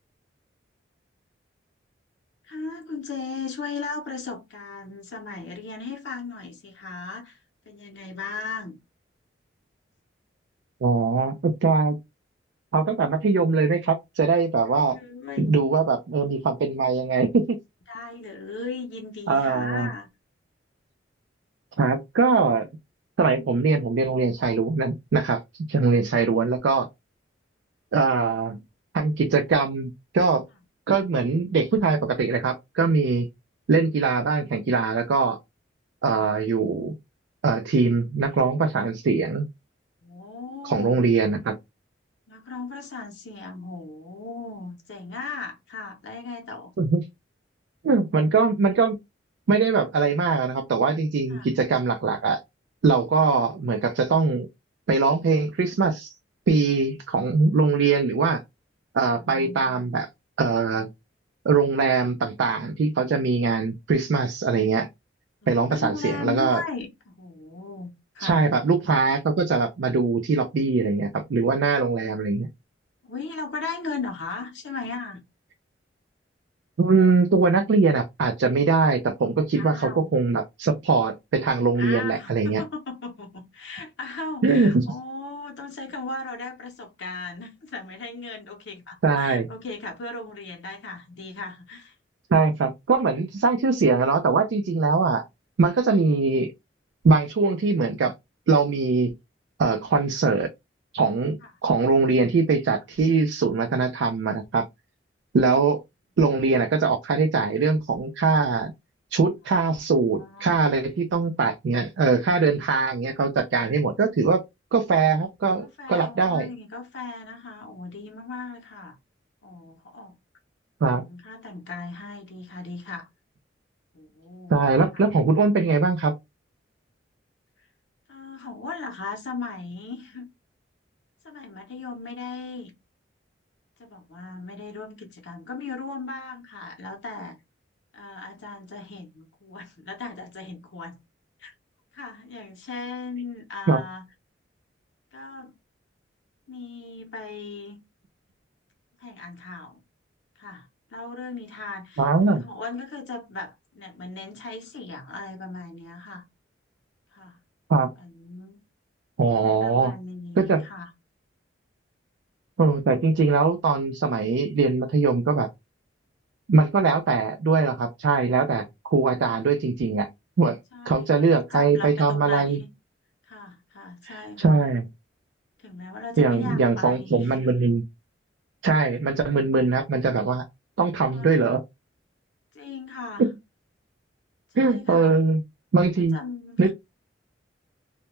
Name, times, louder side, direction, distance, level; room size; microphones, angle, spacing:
voice 1, 2.5-7.4 7.7-8.7 14.8-15.6 17.9-20.1 26.1-26.2 36.1-36.3 40.0-41.0 42.3-46.7 51.3-51.5 59.1-59.9 65.4-68.5 68.8-68.9 73.0-75.2 79.5-80.1 81.8-91.9 95.0-95.2 101.4-101.5 110.1-110.7 114.0-114.3 115.6-119.0 119.4-120.2 120.9-123.1 123.9-124.6 124.9-125.1 128.1-130.3 131.2-132.7 133.8-137.4 137.9-141.0 141.4-141.5 141.9-144.0 145.1-145.5 146.5-147.8 149.0-149.8 150.4-156.2 157.1-157.4 158.0-158.6 159.3-160.9 170.7-172.7 173.3-174.6 175.6-177.3 181.1-181.3 182.5-183.3 184.5-185.2 186.1-186.7, left 4 dB, 70° left, 0.6 m, -37 dB
voice 2, 10.8-12.0 12.7-15.0 15.4-17.6 19.3-19.9 21.8-22.7 23.2-26.9 27.9-28.6 28.9-30.4 30.9-33.3 33.7-35.4 36.0-36.9 37.4-39.5 40.6-41.6 46.8-47.0 47.8-49.0 49.5-52.4 52.8-54.5 54.9-56.1 56.5-58.4 58.9-60.1 60.4-60.9 61.5-64.9 65.5-66.6 68.2-72.5 76.8-82.6 84.4-84.8 89.0-89.5 92.3-95.2 95.6-96.5 97.0-98.1 98.5-99.1 99.6-100.5 100.9-104.7 105.3-105.8 106.2-108.7 109.1-114.4 114.7-116.5 120.8-121.1 124.5-126.1 143.7-143.8 152.0-152.4 157.7-157.9 159.2-159.9 160.4-160.6 162.6-165.5 166.5-170.1 170.4-170.6 170.9-172.6 174.1-174.8 176.2-177.8 178.6-180.4 180.8-181.6 183.2-183.3 184.6-185.4 185.7-186.2 186.6-186.7, right 4 dB, 75° right, 0.4 m, -22 dB
2.2 x 2.1 x 2.9 m
head